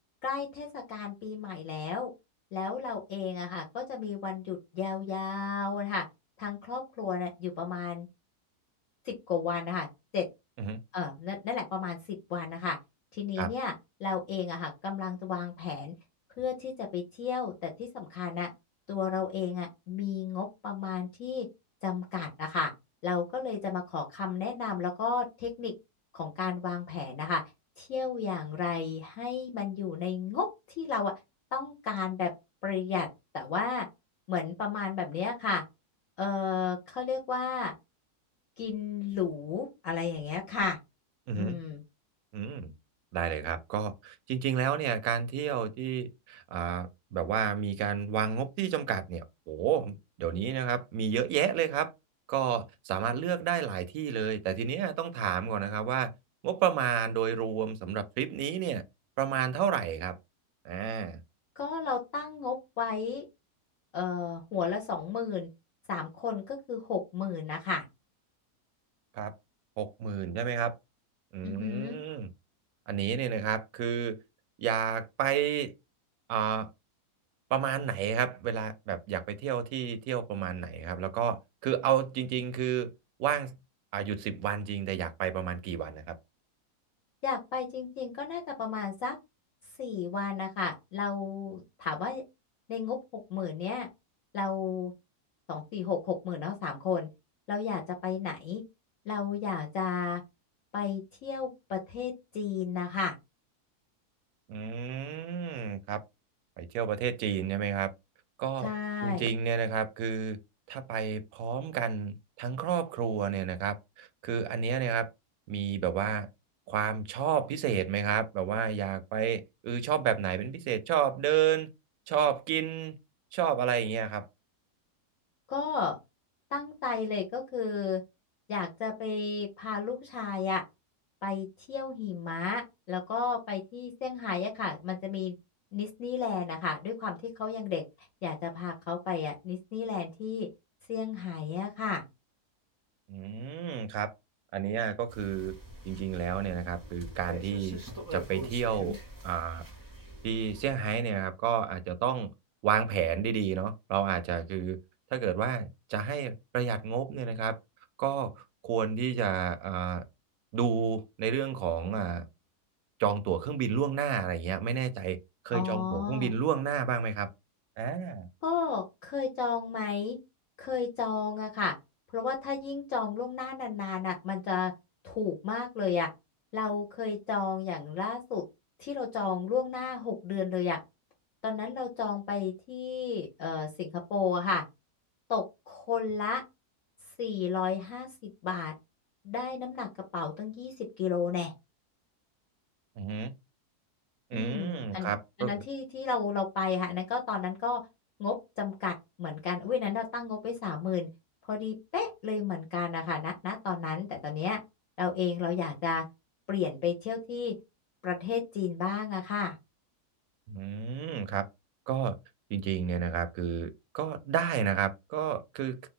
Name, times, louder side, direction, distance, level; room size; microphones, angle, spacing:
voice 1, 0.2-2.1 2.5-6.0 6.4-8.1 9.1-9.9 10.1-10.3 10.9-12.8 13.1-13.7 14.0-15.9 16.4-18.5 18.9-21.5 21.8-22.7 23.0-25.7 26.1-27.4 27.8-30.5 30.8-31.1 31.5-32.3 32.6-33.1 33.3-33.9 34.3-35.6 36.2-37.7 38.6-40.8 41.3-41.8 61.6-63.2 63.9-65.5 65.9-67.8 71.4-72.0 87.2-89.1 89.8-92.2 92.7-93.0 93.3-93.9 94.3-94.9 95.5-97.1 97.5-98.6 99.1-100.2 100.7-103.1 108.6-109.2 125.5-126.0 126.5-128.0 128.5-130.6 131.2-135.3 135.7-137.8 138.2-140.5 140.9-142.0 165.5-166.3 168.4-170.2 170.6-171.7 172.1-174.7 175.0-176.1 176.5-178.4 178.8-180.8 181.4-184.6 185.3-186.4 187.2-188.7 189.2-189.9 190.1-190.7 191.0-191.5 194.3-195.1 195.4-197.8 198.2-201.1 201.5-204.6 205.0-206.0 206.5-207.5 208.0-209.5, left 6 dB, 65° left, 1.0 m, -32 dB
voice 2, 41.3-41.6 42.3-42.7 43.1-51.9 52.3-56.1 56.4-58.8 59.2-60.2 60.6-61.2 69.1-69.3 69.8-70.7 71.3-72.3 72.9-74.2 74.6-75.7 76.3-76.7 77.5-82.9 83.2-83.6 83.9-86.1 104.5-106.0 106.6-107.9 108.4-108.7 109.0-110.4 110.7-115.1 115.5-116.3 116.7-121.7 122.1-123.0 123.3-124.3 143.1-144.1 144.5-145.6 145.8-147.8 148.1-149.0 149.2-149.6 150.2-152.3 152.6-154.8 155.1-157.6 158.0-158.3 158.6-160.0 160.5-162.2 163.0-165.2 165.4-167.3 167.8-168.3 193.0-193.3 194.3-195.6 210.5-211.4 211.9-212.2 212.5-215.8, right 8 dB, 70° right, 0.9 m, -30 dB
sound 1, 145.1-150.7, right 1 dB, 30° right, 0.3 m, -42 dB
2.9 x 2.3 x 3.6 m
omnidirectional pair, 1.7 m